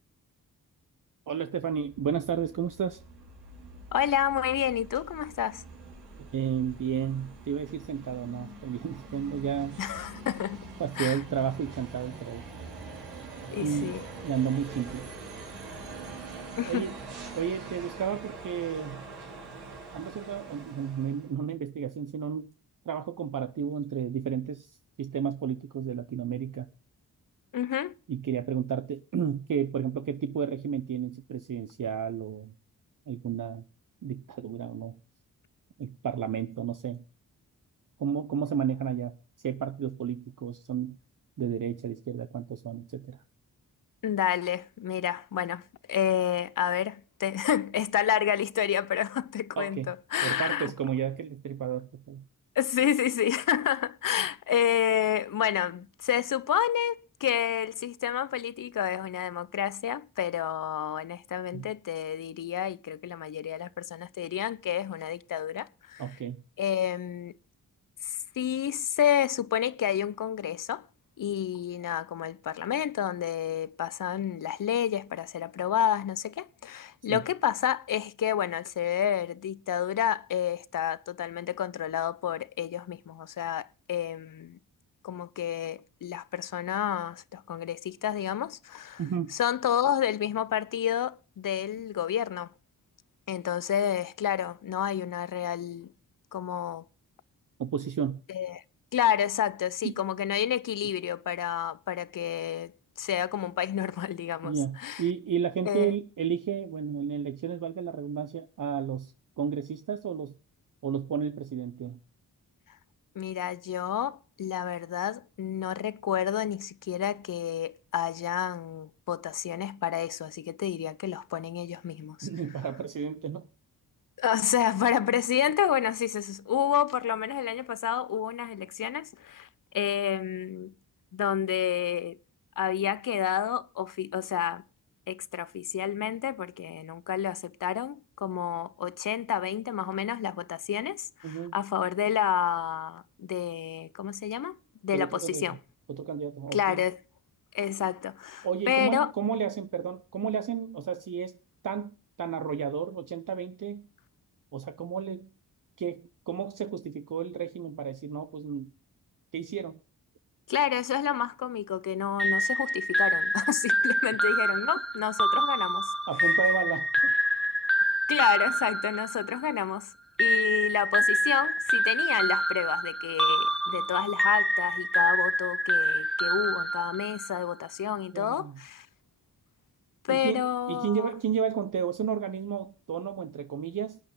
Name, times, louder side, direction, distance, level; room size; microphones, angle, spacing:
voice 1, 1.3-3.0 6.2-9.8 10.8-12.4 13.6-14.0 14.2-15.1 16.7-16.9 17.3-19.0 19.9-22.5 22.9-26.7 28.1-32.5 33.1-33.7 34.0-35.0 35.8-37.0 38.0-39.2 39.4-41.0 41.4-43.2 49.6-49.9 50.2-52.2 61.5-61.7 66.0-66.4 77.1-77.2 89.0-89.3 97.6-98.2 99.8-99.9 104.4-110.3 110.8-112.0 122.2-123.5 141.2-141.5 144.9-145.5 145.9-146.8 148.4-151.3 151.6-153.9 154.5-155.3 155.8-158.7 159.3-159.8 166.1-167.1 178.1-178.5 180.1-184.0, right 8 dB, 55° right, 0.8 m, -32 dB
sound 1, 1.6-21.4, right 3 dB, 90° right, 3.2 m, -44 dB
voice 2, 3.9-5.6 9.8-11.2 13.5-14.0 16.6-16.9 27.5-27.9 44.0-45.6 45.9-50.7 52.6-66.0 66.6-67.3 68.0-70.8 71.2-84.6 85.0-89.0 89.3-92.5 93.3-95.9 96.3-96.8 98.3-98.6 98.9-102.7 103.0-105.0 105.6-105.9 113.2-122.3 124.2-129.5 129.7-130.7 131.1-132.2 132.6-134.6 135.1-144.6 144.8-145.6 146.5-147.0 147.5-149.1 160.5-165.9 166.2-166.3 168.1-169.9 170.2-178.9 180.0-181.1, left 10 dB, 55° left, 0.7 m, -29 dB
sound 2, 162.2-169.6 170.2-177.4, equal, ahead, 0.8 m, -26 dB
19.5 x 8.8 x 3.8 m
supercardioid pair, 45°, 39 cm